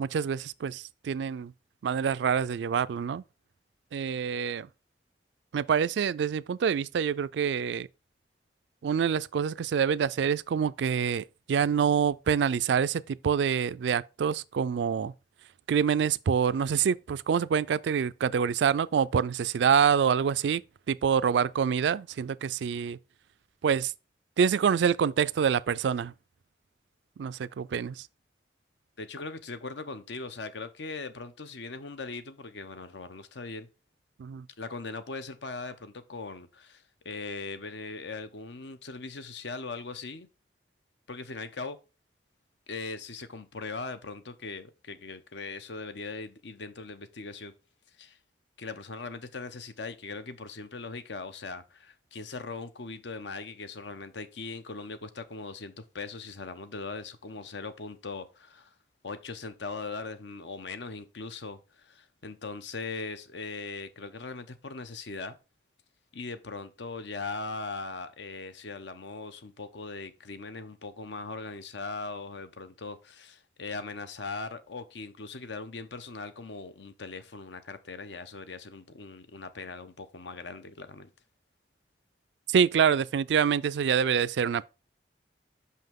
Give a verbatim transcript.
muchas veces pues tienen maneras raras de llevarlo, ¿no? Eh, Me parece, desde mi punto de vista, yo creo que una de las cosas que se debe de hacer es como que ya no penalizar ese tipo de, de actos como crímenes por, no sé si, pues cómo se pueden cate- categorizar, ¿no? Como por necesidad o algo así, tipo robar comida. Siento que sí, pues tienes que conocer el contexto de la persona. No sé qué opinas. De hecho, creo que estoy de acuerdo contigo. O sea, creo que de pronto si bien es un delito, porque bueno, robar no está bien, Ujú, la condena puede ser pagada de pronto con eh, bene- algún servicio social o algo así, porque al fin y al cabo, eh, si se comprueba de pronto que, que, que- que eso debería de ir dentro de la investigación, que la persona realmente está necesitada y que creo que por simple lógica, o sea, ¿quién se roba un cubito de Maggi? Que eso realmente aquí en Colombia cuesta como doscientos pesos y si hablamos de dólares, eso es como cero punto ocho centavos de dólares mm, o menos incluso. Entonces, eh, creo que realmente es por necesidad. Y de pronto ya, eh, si hablamos un poco de crímenes un poco más organizados, de pronto eh, amenazar o que incluso quitar un bien personal como un teléfono, una cartera, ya eso debería ser un- un- una pena un poco más grande, claramente. sí, claro, definitivamente eso ya debería de ser una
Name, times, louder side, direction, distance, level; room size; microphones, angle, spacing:
voice 1, 0.0-1.5 1.8-3.2 3.9-4.7 5.5-7.9 8.8-15.1 15.7-20.6 20.9-23.0 23.6-23.9 24.4-26.1 27.2-28.0 34.2-34.4 82.5-84.7, right 7 dB, 80° right, 0.3 m, -26 dB
voice 2, 29.0-33.7 34.6-40.3 41.1-41.8 42.7-47.5 48.0-48.2 48.6-58.7 59.0-65.4 66.1-81.1, left 3 dB, 85° left, 0.9 m, -40 dB
5.8 x 5.6 x 3.6 m
head